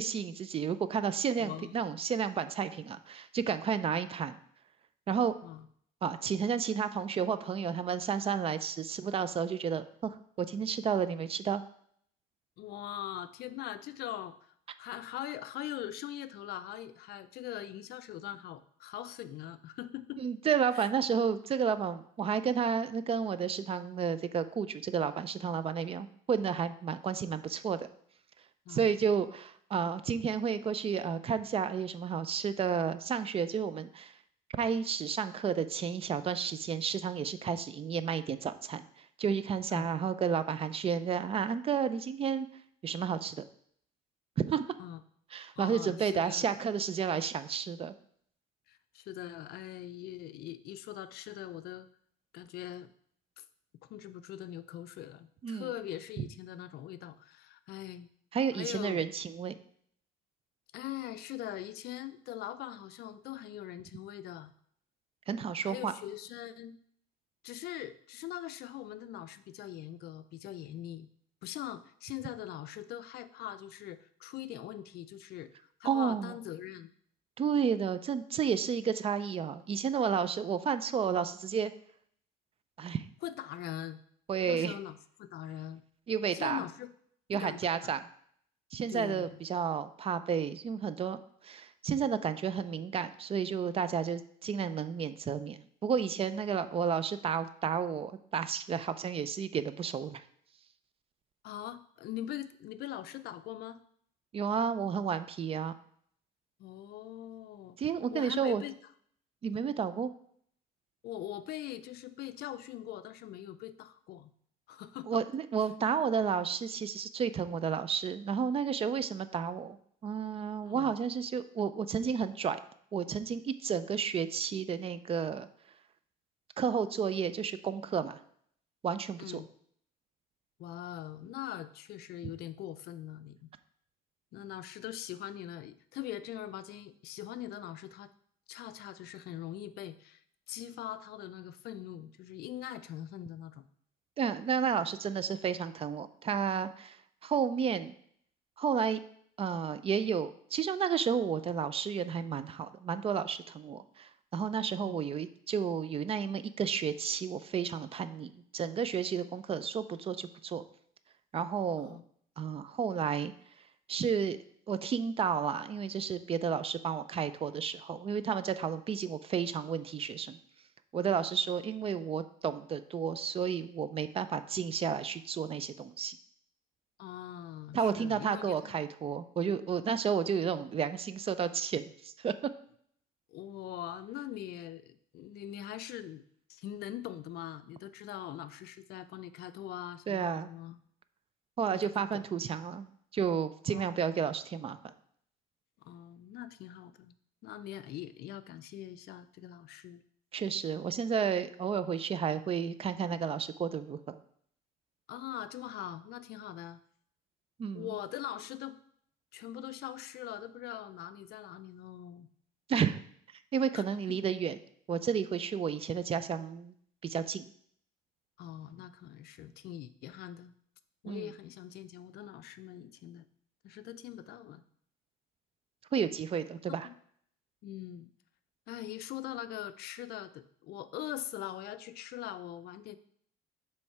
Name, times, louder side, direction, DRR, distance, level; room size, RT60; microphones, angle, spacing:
voice 1, 0.0-4.4 5.1-5.3 6.0-11.6 20.2-27.9 28.7-34.1 34.6-38.9 39.2-42.5 42.8-43.4 44.4-44.7 45.3-47.9 55.4-55.7 58.3-59.6 65.3-65.9 75.9-76.3 77.4-81.7 82.8-83.0 84.3-84.7 86.1-86.6 87.3-88.0 88.7-100.2 104.3-105.8 107.8-108.6 109.4-110.1 115.1-119.8 120.0-122.6 122.9-125.5 126.6-128.2 128.8-129.4 144.2-147.0 147.2-147.9 148.6-149.0 149.4-160.6 161.3-162.0 162.4-163.3 163.9-164.4 164.7-170.4 170.9-176.2 177.7-182.3 190.1-190.5 191.6-194.9 200.3-204.2 207.6-207.9 212.7-213.0 213.5-214.6 214.9-216.7 217.0-217.5 221.1-221.3 225.9-226.9, right 7 dB, 35° right, 13 dB, 0.4 m, -32 dB
voice 2, 1.4-1.9 5.4-5.7 12.6-20.2 20.7-20.9 28.7-28.9 39.7-39.9 44.8-45.0 45.6-46.5 48.7-51.9 52.3-52.9 53.4-53.5 53.9-58.1 58.5-59.0 60.7-64.5 65.6-66.8 67.4-71.1 71.4-76.9 83.2-84.0 84.5-85.8 86.3-86.9 87.3-87.9 88.9-89.4 101.4-103.8 106.6-107.8 108.1-108.7 111.0-114.3 114.7-115.2 120.7-120.9 129.2-129.5 130.6-133.5 134.3-138.1 138.5-140.2 140.5-143.7 154.8-155.0 161.8-162.0 177.0-178.8 183.3-186.2 186.5-190.8 191.6-192.2 193.7-194.2 195.8-197.1 197.4-200.0 205.1-206.8 207.7-208.8 209.3-212.3 213.7-214.2 218.4-220.5 221.0-223.3 223.6-224.6 226.8-227.0 227.6-228.1 228.7-233.0, left 12 dB, 70° left, 13 dB, 0.4 m, -42 dB
7.1 x 3.2 x 4.6 m, 0.63 s
cardioid pair, 110°, 17 cm